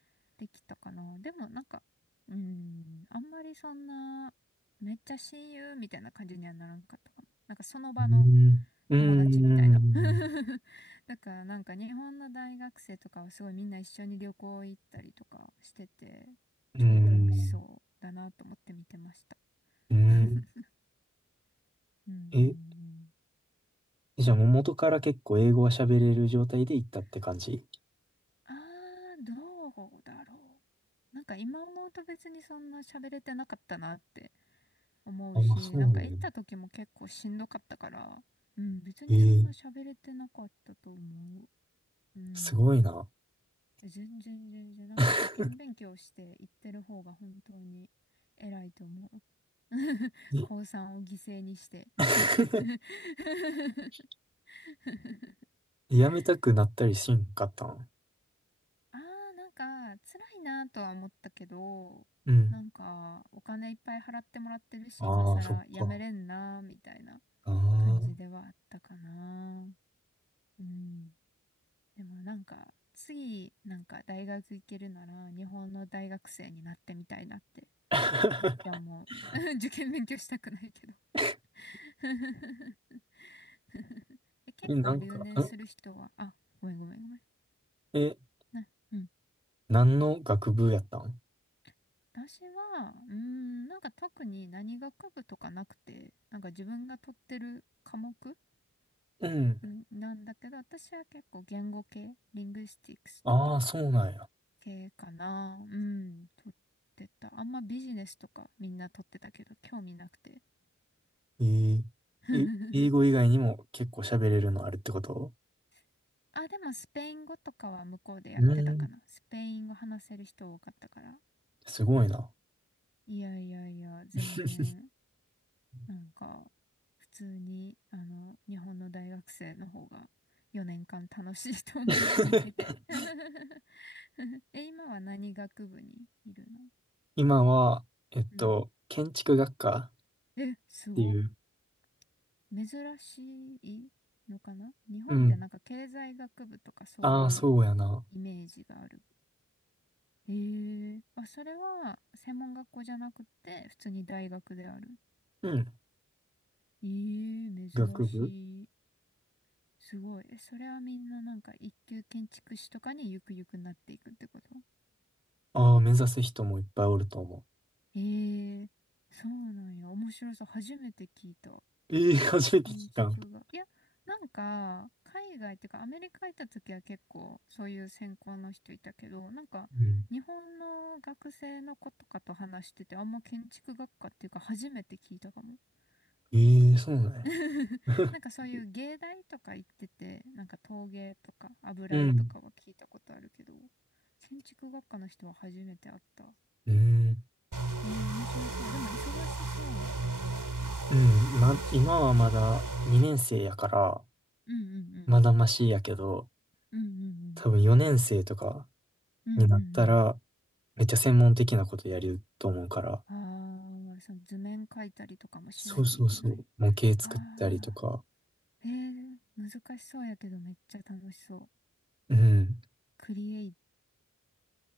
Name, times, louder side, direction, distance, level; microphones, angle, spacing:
voice 1, 0.8-1.8 2.3-4.3 4.8-6.9 7.2-8.3 9.0-16.4 16.8-19.2 20.1-20.6 22.1-23.1 28.5-30.6 31.1-34.3 35.1-38.2 38.6-41.5 42.1-42.7 43.8-45.0 45.4-47.9 48.4-49.2 49.7-51.8 52.2-54.1 54.5-55.3 56.0-56.2 58.9-61.1 61.4-62.0 62.5-67.2 67.8-69.7 70.6-71.1 72.0-72.7 73.0-77.7 78.4-79.1 79.3-81.0 81.6-84.2 84.6-86.3 86.6-87.2 88.5-88.7 88.9-89.1 92.1-95.1 95.4-98.3 99.6-103.2 103.4-103.6 104.6-106.3 107.0-110.4 112.2-112.9 116.3-118.4 118.8-119.0 119.3-121.2 123.1-124.9 125.9-126.5 127.1-130.1 130.5-136.7 138.3-138.5 140.4-141.1 142.5-143.9 144.3-147.4 148.1-149.0 150.3-153.1 153.4-155.0 156.8-158.7 159.8-164.2 164.5-164.6 167.9-168.7 169.1-171.6 172.7-172.9 173.1-173.7 174.1-179.7 180.1-185.6 187.2-191.1 191.4-192.1 192.4-192.5 193.1-193.7 194.3-196.3 197.8-199.9 201.4-201.7 202.1-202.3 204.5-205.2 206.7-207.4 209.3-210.0 213.1-216.7 217.0-217.7 218.6-221.5 223.0-223.6, left 1 dB, 35° left, 7.7 m, -42 dB
voice 2, 8.0-8.6 8.9-10.2 16.7-17.6 19.9-20.4 22.3-22.6 24.2-27.6 35.3-36.2 39.1-39.5 42.3-43.0 45.0-45.5 50.3-50.4 52.0-52.6 55.9-57.8 62.3-62.6 65.0-65.9 67.5-68.2 77.9-78.6 79.1-79.4 81.1-81.4 84.6-85.5 87.9-88.1 89.7-91.2 99.2-99.6 103.2-104.3 111.4-111.9 112.3-112.5 112.7-115.3 118.4-118.9 121.7-122.3 124.1-124.7 125.7-125.9 131.9-133.1 137.2-137.8 138.1-139.9 141.0-141.3 145.1-145.4 147.0-148.0 155.4-155.7 157.7-158.3 165.5-167.4 171.9-173.2 179.8-180.0 186.3-187.2 187.9-188.1 191.9-192.3 196.7-197.2 200.9-204.0 205.1-206.3 207.4-208.6 209.4-210.2 210.8-213.0 215.6-218.0 222.1-222.6, equal, 15° right, 2.9 m, -25 dB
sound 1, 197.5-203.0, right 3 dB, 90° right, 6.8 m, -34 dB
wide cardioid pair, 45°, 32 cm